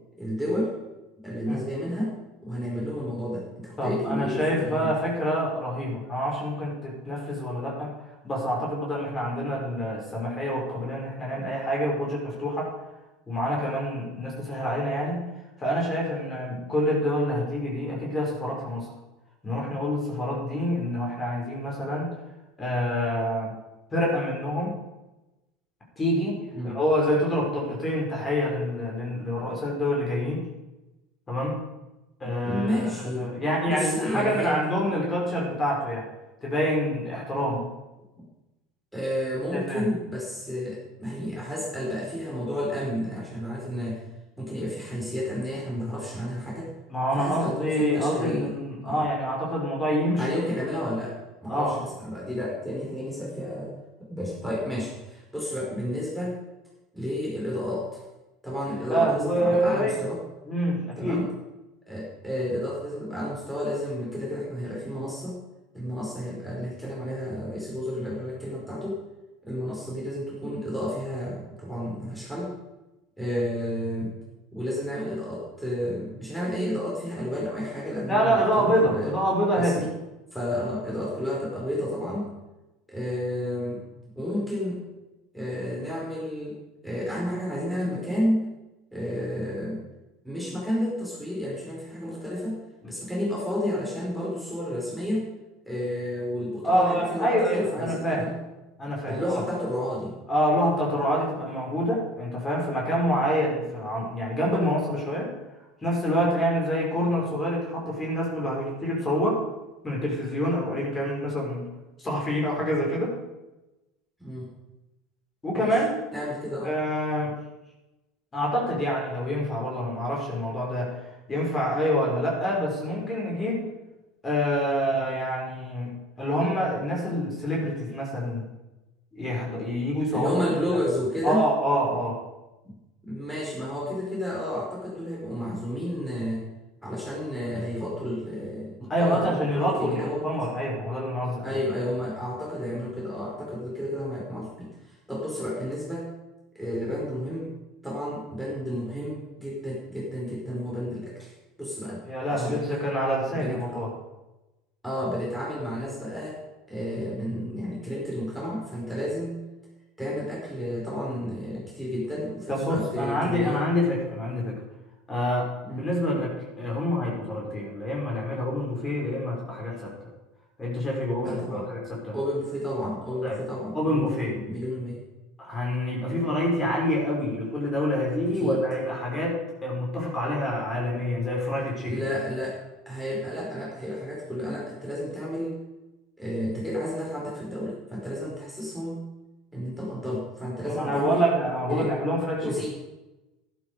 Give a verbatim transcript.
الدول اللي الناس جايه منها، وهنعمل لهم الموضوع ده. انت طب انا متخيل شايف بقى ال- فكره رهيبه، انا معرفش ممكن تتنفذ ولا لا، بس اعتقد بدل ان احنا عندنا السماحيه والقابليه ان احنا نعمل اي حاجه وبودجت مفتوحه، ومعانا كمان ناس تسهل علينا يعني. فانا شايف ان كل الدول اللي هتيجي دي اكيد ليها سفارات في مصر، نروح نقول للسفارات دي ان احنا عايزين مثلا آه، فرقه منهم تيجي، اللي مم. هو زي تضرب طلقتين تحيه لل- لل- للرؤساء الدول اللي جايين. تمام. ماشي. آه يعني بص يعني حاجه من يعني عندهم للكالتشر بتاعته، يعني تبين احترام. آه، شايف ايه؟ ممكن، بس آه، ما هي هسأل بقى فيها موضوع الأمن ده، عشان أنا عارف إن ممكن يبقى في حيثيات أمنية إحنا ما نعرفش عنها حاجة. ما هو انا فهسأل القنصل قصدي قصدي البشرية ان اه يعني اعتقد الموضوع هل يمشي. يمكن نعملها ولا لأ، ما أعرفش. اه. هسأل بقى دي، لأ تاني محتاجين نسأل فيها الباشا. طيب ماشي. بص بقى بالنسبة للإضاءات، طبعا الإضاءات لا، لازم تبقى على أعلى ويا ريت. مستوى. امم تمام. اكيد. آه، آه، الإضاءات لازم تبقى أعلى مستوى. لازم كده كده إحنا هيبقى في منصة. المنصة هيبقى اللي هيتكلم عليها رئيس الوزراء اللي هيقول لنا الكلمة بتاعته. المنصة دي لازم تكون الإضاءة فيها طبعا ملهاش حل. آه، ولازم نعمل إضاءات. آه، مش هنعمل أي إضاءات فيها ألوان أو أي حاجة، لأن لا ده لا، اضاءه يعتبر بيضاء، آه، اضاءه بيضاء هادي. رسمي. فالإضاءات كلها هتبقى بيضة طبعا. آه، وممكن آه، نعمل آه، أهم حاجة إحنا عايزين نعمل مكان. آه، مش مكان للتصوير، يعني مش هنعمل فيه حاجة مختلفة، بس مكان يبقى فاضي علشان برضو الصور الرسمية آه، والبطولة اللي هيبقى اه فيها ايوه الأبطال، ايوه، انا فعايزين فاهم. نعمل انا فاهم اللوحة بتاعت قصدك. الرعاة دي. اه، اللوحه بتاعت الرعاة دي تبقى موجوده، انت فاهم، في مكان معين في عن- يعني جنب المنصه بشويه. في نفس الوقت نعمل زي كورنر صغير يتحط فيه الناس اللي هتيجي تصور من التلفزيون او ايا كان، مثلا صحفيين او حاجه زي كده. مم. وكمان ماشي نعمل كده اه. آه، اعتقد يعني لو ينفع برضه، انا ما اعرفش الموضوع ده ينفع ايوه ولا لا، بس ممكن نجيب آه يعني اللي هم الناس السليبرتيز مثلا يحض- يجوا اللي يصوروا هما معانا. البلوجرز وكده. اه اه اه. ماشي، ما هو كده كده اه اعتقد دول هيبقوا معزومين آه، علشان آه، هيغطوا ال- آه، ايوه قصدي المؤتمر، عشان يغطوا الميتنج دوت. المؤتمر، ايوه هو ده اللي انا قصدي عليه. ايوه ايوه، ما اعتقد هيعملوا كده اه اعتقد كده كده هم هيبقوا معزومين. طب بص بقى بالنسبه آه، لبند مهم. طبعا بند مهم جدا جدا جدا وهو بند الاكل. بص بقى يا لهوي، عشان لسه كان على لساني بنت الموضوع ده. اه بنتعامل مع ناس بقى آه، من يعني كريمه المجتمع، فانت لازم تعمل اكل طبعا آه، كتير جدا وفي طب نفس بص، الوقت انا عندي انا كميه. عندي فكره انا عندي فكره آه مم. بالنسبه للاكل، آه هم هيبقوا طريقتين، لا اما نعملها اوبن بوفيه، لا اما هتبقى حاجات ثابته. انت شايف يبقى لا اوبن بوفيه ولا طبعا حاجات ثابته؟ اوبن بوفيه، طبعا اوبن طيب، بوفيه طبعا اوبن م- بوفيه مليون المية. هنبقى في فرايتي عاليه قوي لكل دوله هتيجي، اكيد. ولا هيبقى حاجات آه، متفق عليها عالميا زي الفرايدي تشيكن لا مثلا؟ لا هيبقى لا لا هيبقى حاجات كلها. لا انت لازم تعمل آه، انت جايب عايز الناس عندك في الدولة، فانت لازم تحسسهم ان انت مقدرهم، فانت طب ما لازم انا بقول لك تعمل انا بقول لك آه، نعمل لهم فرايد تشيكن. كوزين.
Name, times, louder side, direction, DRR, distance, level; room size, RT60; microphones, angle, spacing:
voice 1, 0.2-0.8 1.2-2.2 2.4-4.9 11.4-11.5 26.5-26.8 32.2-33.3 33.6-34.5 38.2-38.3 38.9-44.0 44.4-46.7 47.1-48.5 48.8-49.1 50.2-51.2 51.4-53.7 54.1-56.4 56.9-58.0 58.4-60.2 61.0-61.3 61.9-65.4 65.7-69.0 69.4-72.5 73.2-74.2 74.5-79.1 79.6-79.9 80.3-82.3 82.9-83.8 84.1-84.8 85.3-86.6 86.8-88.5 88.9-89.8 90.2-92.6 92.9-95.3 95.6-98.4 99.1-100.1 114.2-114.5 115.5-115.8 116.1-116.7 123.0-123.1 130.1-131.4 132.6-132.7 133.0-136.5 136.8-140.3 141.4-146.1 146.5-147.5 147.8-151.3 151.6-152.0 152.3-152.8 153.4-153.6 154.8-156.4 156.7-159.4 160.0-163.6 165.6-165.8 171.2-171.7 172.1-175.0 176.1-176.2 178.4-178.6 181.8-185.6 186.2-189.0 189.5-191.3 191.7-191.9 192.4-192.7, left 1 dB, ahead, -5 dB, 5.2 m, -31 dB
voice 2, 3.8-7.9 8.2-12.7 13.3-15.3 15.6-18.9 19.4-22.1 22.6-23.5 23.9-24.7 26.0-30.4 31.3-31.6 32.2-36.0 36.4-37.6 39.5-39.8 46.9-50.3 51.5-51.8 58.9-60.0 60.5-61.3 78.1-79.8 96.6-98.2 98.8-99.4 100.3-105.3 105.8-109.4 109.8-111.7 112.0-113.2 115.4-115.9 116.6-117.3 118.3-121.0 121.3-123.6 124.2-128.5 129.1-130.3 131.2-132.2 138.9-141.6 152.0-153.9 162.5-164.6 165.1-170.1 170.6-172.1 173.2-173.4 173.7-174.4 175.4-182.0 190.7-192.5, equal, 20° left, -3 dB, 5.9 m, -27 dB
12.5 x 11.0 x 5.1 m, 1.0 s
figure-of-eight pair, 70°, 0 cm